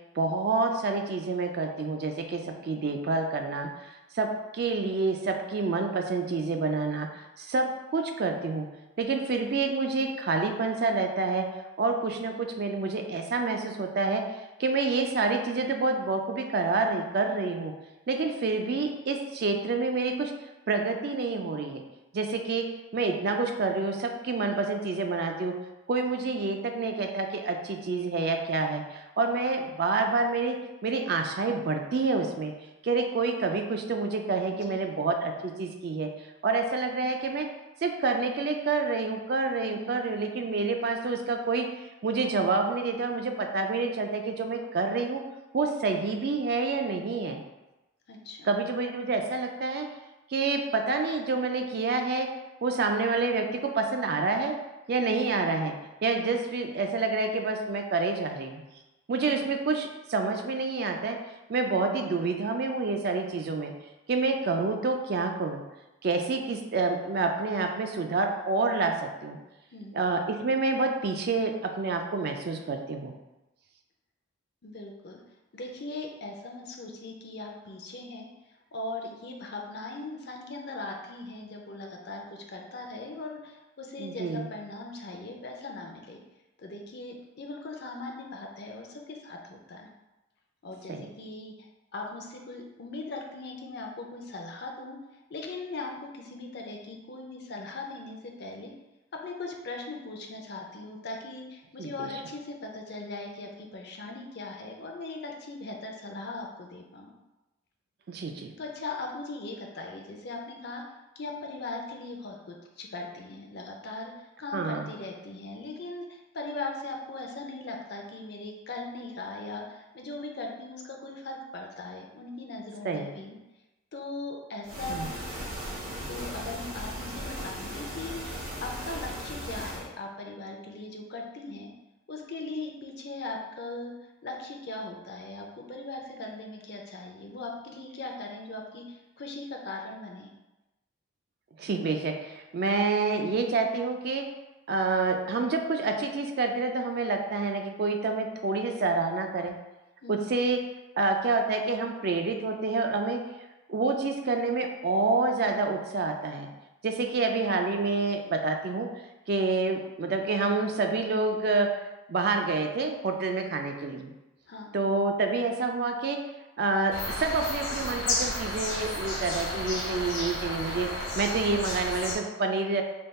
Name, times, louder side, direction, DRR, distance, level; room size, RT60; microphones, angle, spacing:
voice 1, 0.2-3.7 4.1-7.1 7.4-8.7 9.0-11.5 11.8-14.2 14.6-17.7 18.1-20.3 20.7-21.8 22.1-25.5 25.9-30.6 30.8-32.5 32.8-36.1 36.4-37.5 37.8-41.7 42.0-45.2 45.5-47.4 48.5-49.9 50.3-52.3 52.6-54.5 54.9-55.7 56.0-58.6 59.1-61.2 61.5-63.7 64.1-65.6 66.0-69.4 69.9-73.1 84.0-84.5 90.9-91.1 101.8-102.1 108.1-108.5 114.5-114.9 122.8-123.1 124.9-125.1 141.6-144.3 144.7-149.5 150.1-150.6 151.0-153.2 153.7-156.5 156.8-158.9 159.3-161.7 162.1-164.1 164.7-166.2 166.6-170.9 171.2-172.8, right 3 dB, 50° right, 4 dB, 0.3 m, -28 dB
voice 2, 39.6-40.0 48.1-48.5 69.7-70.0 74.6-75.2 75.5-78.3 78.7-86.2 86.6-89.9 90.6-98.7 99.2-107.1 108.6-110.8 111.2-123.4 123.9-125.1 126.1-131.7 132.1-140.3 150.0-150.3 157.1-157.3 164.5-164.7, left 2 dB, 50° left, 1 dB, 0.5 m, -39 dB
sound 1, 124.6-129.9, equal, 70° right, 1.2 m, -37 dB
sound 2, 166.9-172.2, left 1 dB, 65° left, 0.9 m, -32 dB
3.4 x 2.3 x 4.2 m, 1.0 s
head